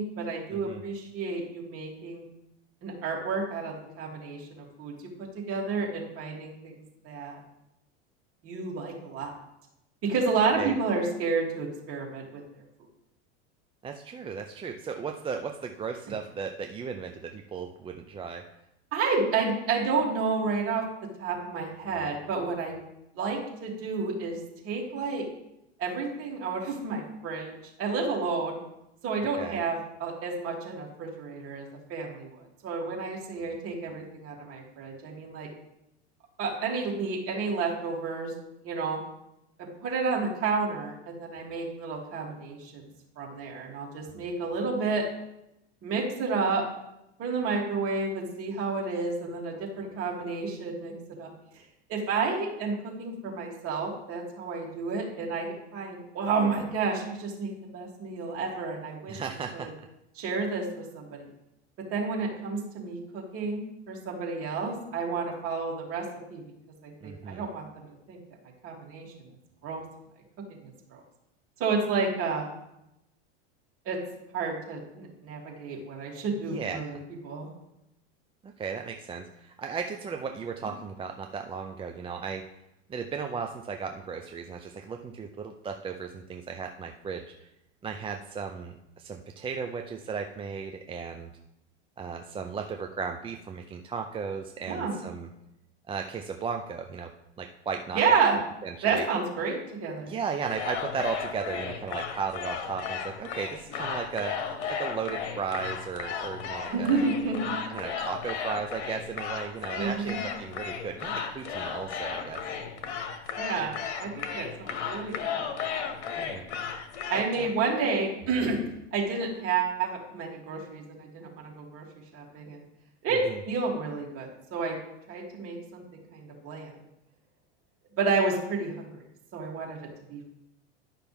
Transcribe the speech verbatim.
but I do Mhm. appreciate you making an artwork out of the combination of foods you put together and finding things that you like a lot. Because a lot of Hey people are scared to experiment with their food. That's true, that's true. So what's the what's the gross stuff that that you invented that people wouldn't try? I I I don't know right off the top of my head, but what I like to do is take, like, everything out of my fridge. I live alone, so I don't Okay. have, uh, as much in a refrigerator as a family would. So when I say I take everything out of my fridge, I mean, like, uh, any le any leftovers, you know, I put it on the counter, and then I make little combinations from there, and I'll just make a little bit, mix it up, put it in the microwave, and see how it is, and then a different combination, mix it up. If I am cooking for myself, that's how I do it, and I find, "Oh my gosh, I just make the best meal ever, and I wish I could share this with somebody." But then when it comes to me cooking for somebody else, I wanna follow the recipe because I think I don't Mhm. want them to think that my combination is gross and my cooking is gross. So it's like, uh it's hard to n navigate what I should do for Yeah. other people. Okay, that makes sense. I I did sort of what you were talking about not that long ago, you know, I it had been a while since I gotten groceries, and I was just, like, looking through the little leftovers and things I had in my fridge, and I had some some potato wedges that I'd made and, uh, some leftover ground beef from making tacos and Yeah. some, uh, queso blanco, you know, like, white knockoff Yeah, beef, that essentially. sounds great together. Yeah, yeah, and I I put that all together, you know, kinda, like, powdered on top, and I was like, "Okay, this is kinda like a like a loaded fries or or, you know, like a I don't know, taco fries, I guess, in a way, you know, and it actually ended up being really good, kinda like poutine also, I guess. Yeah, I think that sounds really good. Yeah. I But, made um one day, I didn't have many groceries, and I didn't wanna go grocery shopping, and it didn't Mhm. feel really good, so I tried to make something kind of bland. But I was pretty hungry, so I wanted it to be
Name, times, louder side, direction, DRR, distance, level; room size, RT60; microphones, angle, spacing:
voice 1, 0.0-2.2 2.8-4.9 5.3-6.7 7.0-7.4 8.4-9.3 10.0-12.4 18.9-20.8 21.2-22.8 23.1-24.4 24.6-25.2 25.8-27.5 27.8-28.5 29.0-35.5 36.4-38.3 38.6-39.0 39.8-42.8 43.2-45.0 45.8-46.6 47.2-50.9 51.2-51.3 51.9-55.5 55.7-59.2 59.5-59.7 60.1-61.3 61.9-66.0 66.3-66.4 66.8-68.2 68.6-69.1 69.6-69.8 70.6-71.0 71.6-72.5 73.8-74.0 74.3-77.0 77.2-77.5 94.6-95.0 97.9-98.4 98.8-100.1 106.7-107.5 109.8-110.2 113.4-113.7 114.0-115.4 117.1-118.6 118.9-121.8 122.1-122.6 123.0-124.7 125.1-126.7 128.0-129.0 129.3-130.2, right 4 dB, 40° right, -3 dB, 3.0 m, -30 dB
voice 2, 0.5-0.8 10.6-10.7 13.8-18.4 29.4-29.6 59.1-59.7 67.0-67.5 76.4-76.9 78.4-82.4 82.9-87.5 87.8-91.3 92.0-95.3 95.9-97.1 97.4-98.2 98.6-99.0 100.1-104.3 104.7-107.0 107.7-112.4 116.2-116.4 117.1-117.5 123.3-123.4, right 6 dB, 15° right, 4 dB, 0.5 m, -35 dB
sound 1, 100.5-117.2, left 6 dB, 85° left, 1.4 m, -35 dB
11.5 x 5.7 x 3.6 m, 0.86 s
supercardioid pair, 125°, 34 cm